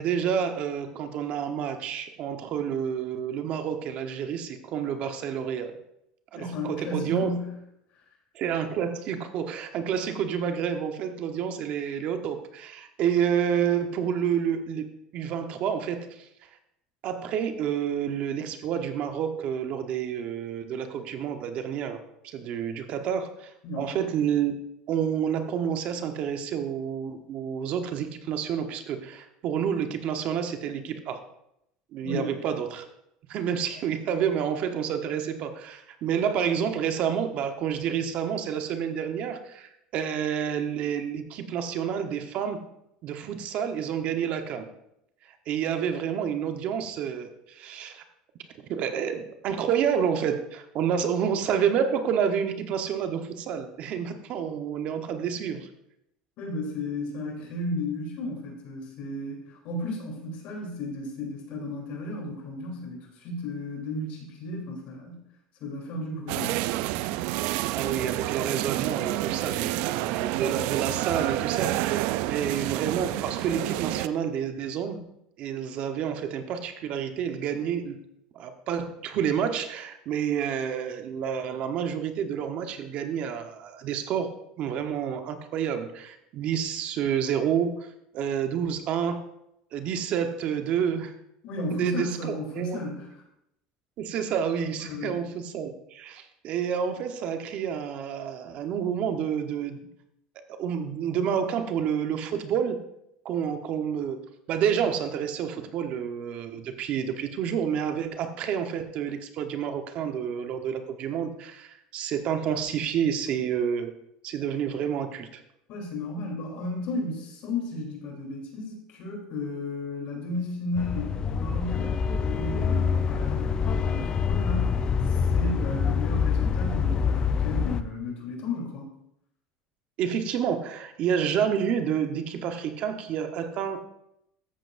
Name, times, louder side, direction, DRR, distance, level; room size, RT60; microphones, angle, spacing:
voice 1, 0.0-5.8 6.3-7.4 8.3-14.9 15.1-16.3 17.0-24.6 24.9-31.2 31.9-32.8 33.3-42.6 43.0-44.7 45.2-48.0 48.6-55.7 67.7-75.0 75.4-78.0 78.3-84.3 84.6-87.9 88.1-89.2 89.7-91.1 91.7-92.8 94.0-99.9 100.5-102.8 103.2-104.2 104.5-113.9 114.2-115.4 130.0-133.8, right 8 dB, 55° right, 7 dB, 1.0 m, -29 dB
voice 2, 6.4-7.5 23.6-23.9 32.0-32.3 56.4-65.2 65.6-66.6 91.4-93.1 94.8-95.1 115.7-124.8 125.1-128.9, left 2 dB, 60° left, 0 dB, 3.3 m, -34 dB
sound 1, 66.3-74.1, right 16 dB, 70° right, 0.3 m, -29 dB
sound 2, 120.8-127.8, left 6 dB, 35° left, 0.6 m, -26 dB
14.0 x 7.7 x 2.6 m, 0.78 s
supercardioid pair, 120°, 3 cm